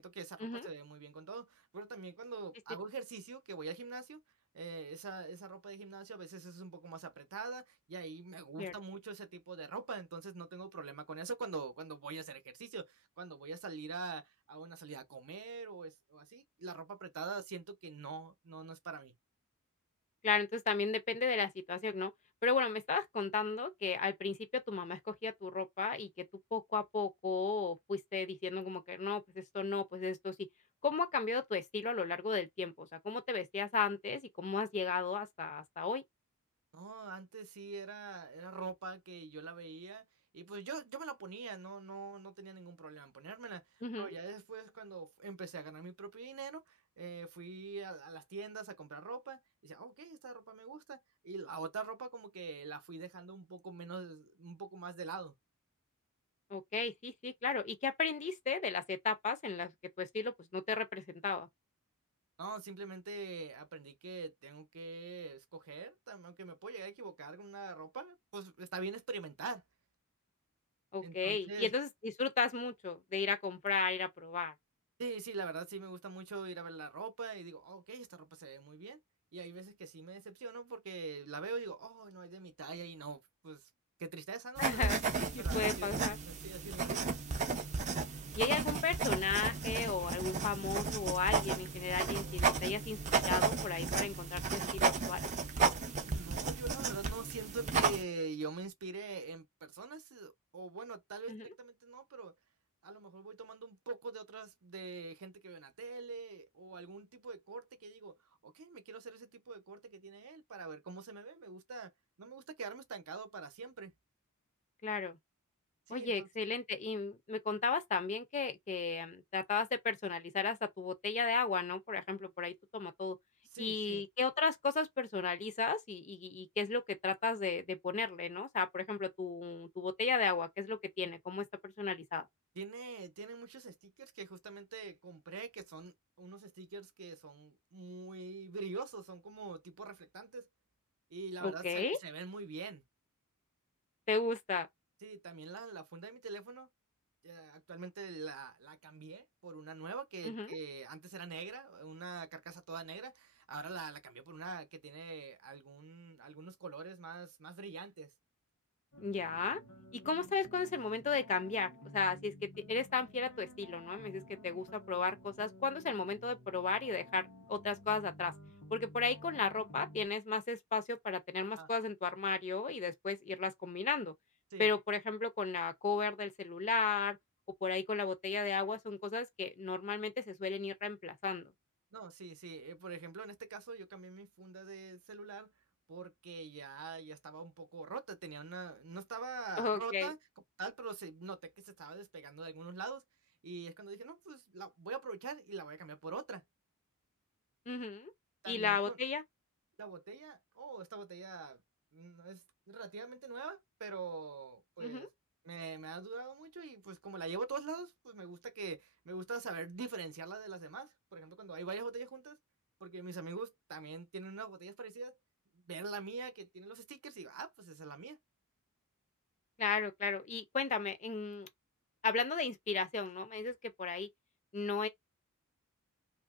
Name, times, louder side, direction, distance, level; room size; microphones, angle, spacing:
voice 1, 0.0-4.2 4.5-19.1 36.7-40.1 40.3-43.6 44.0-55.3 62.4-69.6 71.0-71.7 75.0-79.0 79.3-83.6 84.0-84.9 85.4-87.1 96.1-102.3 102.8-108.1 108.4-111.9 112.2-113.9 115.9-116.3 123.5-124.0 132.6-135.9 136.2-140.5 141.1-142.8 145.0-146.7 147.2-158.1 171.6-171.7 174.5-174.7 181.9-185.5 185.9-190.2 190.6-193.0 193.4-196.4 198.4-199.0 199.8-201.6 201.9-205.1 205.4-212.4 212.8-215.2 215.7-218.2, right 4 dB, 75° right, 0.6 m, -44 dB
voice 2, 20.2-22.1 22.4-26.2 26.5-30.3 30.8-36.0 43.8-44.1 56.5-59.7 60.0-61.5 70.9-74.5 84.6-86.2 88.4-95.2 101.3-101.4 114.8-115.2 115.9-123.2 123.6-132.3 141.4-142.0 144.1-144.7 150.2-150.5 159.0-159.6 160.0-162.3 162.7-168.3 168.7-174.1 174.6-177.2 177.6-181.5 189.6-190.1 197.7-198.1 198.5-199.2 204.8-205.1 219.6-221.5 222.0-224.1 224.5-224.9, left 4 dB, 35° left, 0.5 m, -35 dB
sound 1, 84.6-98.0, right 5 dB, 30° right, 0.5 m, -34 dB
sound 2, 158.9-170.1, left 1 dB, 75° left, 1.1 m, -54 dB
2.9 x 2.6 x 2.4 m
head